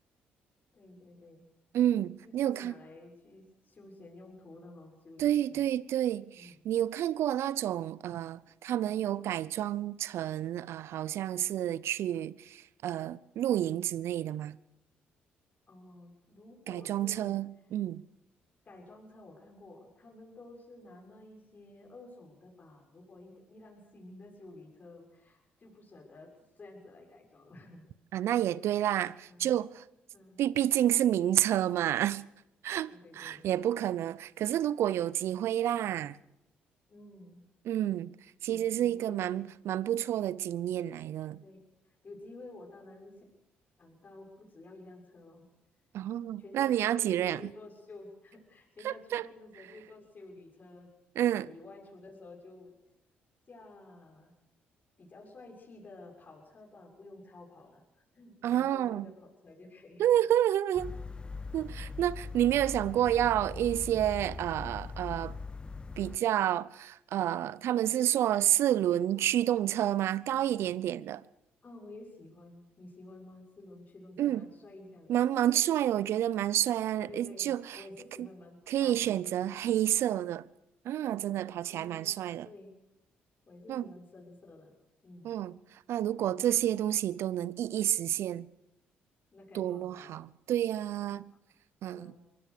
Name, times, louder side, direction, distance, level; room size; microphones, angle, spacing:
voice 1, 0.7-1.4 2.2-5.7 6.3-6.5 15.7-17.4 18.7-26.3 26.6-27.8 29.3-29.6 30.1-30.4 32.9-33.4 36.9-37.4 38.5-39.4 41.4-41.6 41.8-43.2 43.8-45.5 46.4-50.9 51.2-52.7 53.5-54.3 55.0-57.8 58.1-60.1 71.6-75.2 77.0-79.2 79.5-79.8 81.6-82.2 82.4-82.7 83.5-84.7 85.0-85.3 89.3-90.2 91.8-92.2, left 2 dB, 40° left, 6.8 m, -51 dB
voice 2, 1.7-2.7 5.2-14.6 16.7-18.0 28.1-29.8 30.4-32.2 32.6-36.2 37.7-38.1 38.4-41.4 45.9-47.4 48.8-49.3 51.2-51.5 58.4-59.1 60.0-60.9 61.5-65.4 66.0-71.2 74.2-74.5 75.1-77.8 78.2-78.3 78.7-80.4 80.8-82.5 83.7-83.9 85.2-85.5 85.9-88.5 89.5-91.2 91.8-92.1, right 11 dB, 70° right, 0.6 m, -29 dB
sound 1, 60.7-66.2, left 4 dB, 20° left, 1.1 m, -41 dB
23.5 x 17.5 x 6.8 m
supercardioid pair, 55°, 5 cm